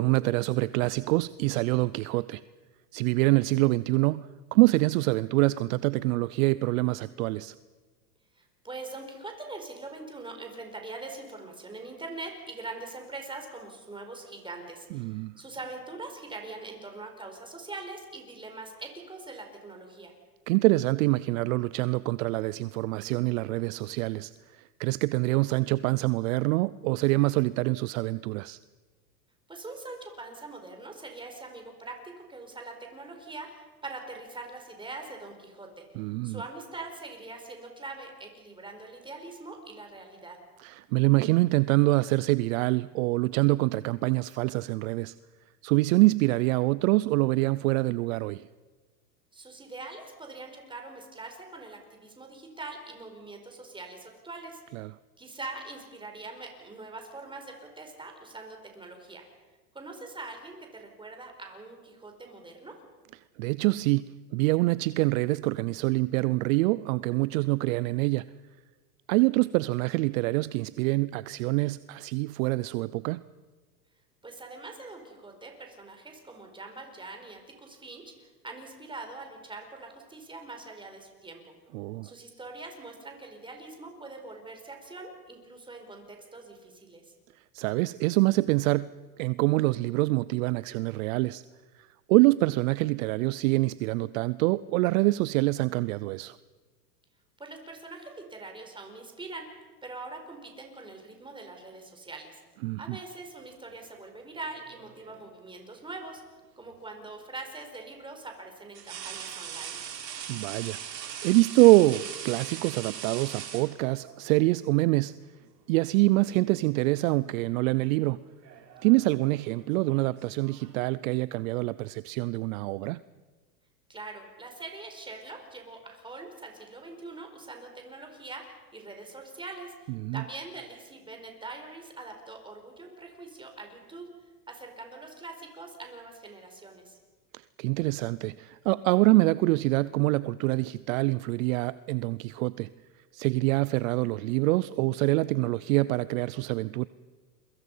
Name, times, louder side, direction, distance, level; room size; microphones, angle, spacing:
voice 1, 0.0-2.4 2.9-7.5 14.9-15.3 20.5-28.6 36.0-36.4 40.6-45.1 45.6-48.5 54.7-54.9 63.4-68.3 69.1-73.2 81.7-82.1 87.5-91.4 91.8-96.4 102.6-103.0 110.3-115.1 115.7-118.2 118.8-123.0 130.0-130.2 137.3-142.7 143.1-146.9, right 21 dB, 55° right, 0.6 m, -25 dB
voice 2, 8.3-20.1 29.5-35.8 36.2-40.4 49.3-54.9 55.2-59.3 59.7-62.7 74.2-81.5 82.0-87.1 97.4-102.4 102.8-109.8 123.9-134.0 134.5-137.0, right 3 dB, 10° right, 4.8 m, -43 dB
sound 1, 104.4-105.3 107.1-107.2 108.7-114.2 115.4-115.6 116.0-116.8 117.0-117.4 118.3-120.9, right 9 dB, 90° right, 3.9 m, -41 dB
29.0 x 23.5 x 5.6 m
hypercardioid pair, 120°, 49 cm